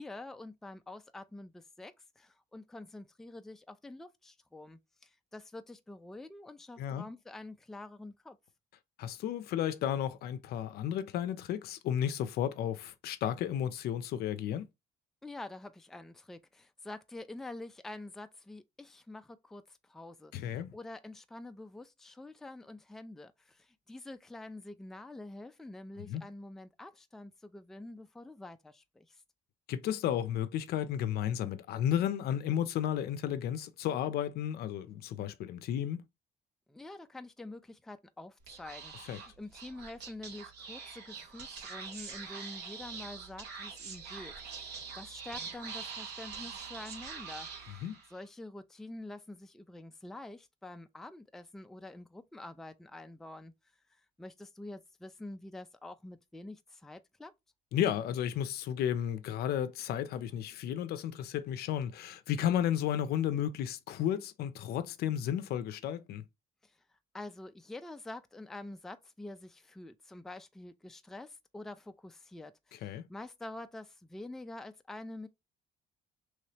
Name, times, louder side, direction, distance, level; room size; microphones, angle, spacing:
voice 1, 0.0-8.4 15.2-29.2 36.7-47.8 48.1-53.5 54.2-57.3 66.6-66.8 67.1-75.3, left 2 dB, ahead, 0.3 m, -47 dB
voice 2, 9.0-14.7 20.3-20.7 26.0-26.2 29.7-36.0 39.1-39.2 47.8-48.0 57.7-66.2 72.8-73.0, left 10 dB, 70° left, 0.5 m, -33 dB
Speech / Whispering, 38.4-48.2, right 5 dB, 75° right, 1.4 m, -44 dB
3.1 x 2.8 x 3.2 m
cardioid pair, 110°, 17 cm